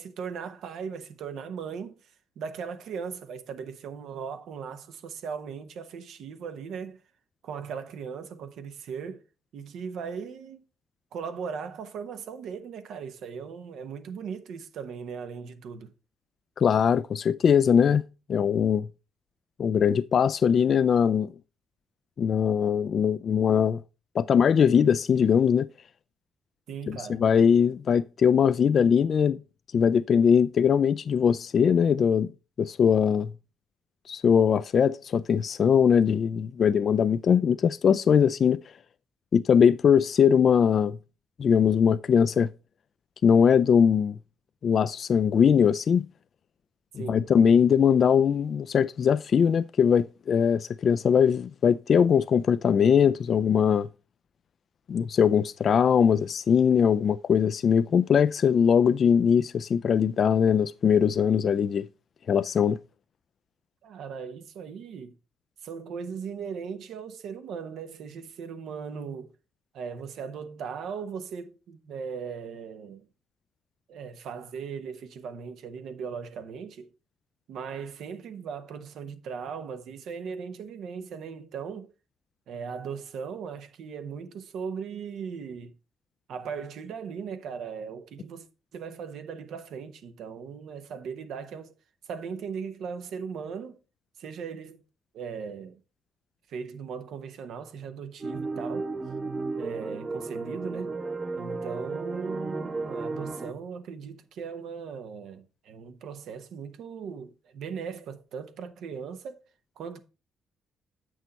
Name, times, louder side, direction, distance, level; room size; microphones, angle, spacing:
voice 1, 0.0-2.0 2.4-7.0 7.4-9.2 9.5-10.6 11.1-15.9 26.7-27.3 47.0-47.2 63.8-65.1 65.6-69.3 69.7-73.0 73.9-76.9 77.5-81.9 82.5-85.7 86.3-88.5 88.7-91.7 92.1-93.8 94.2-94.8 95.1-95.8 96.5-98.9 99.6-101.0 101.4-109.4 109.8-110.0, right 6 dB, 75° right, 0.9 m, -38 dB
voice 2, 16.6-18.0 18.3-18.9 19.6-21.3 22.2-23.8 24.2-25.7 26.9-29.4 29.7-32.3 32.6-33.3 34.1-38.6 39.3-41.0 41.4-42.5 43.2-44.2 44.6-46.1 46.9-53.9 54.9-61.9 62.3-62.8, left 7 dB, 55° left, 0.3 m, -21 dB
sound 1, 98.2-103.5, right 3 dB, 30° right, 0.8 m, -34 dB
7.8 x 6.3 x 4.1 m
cardioid pair, 90°, 0 cm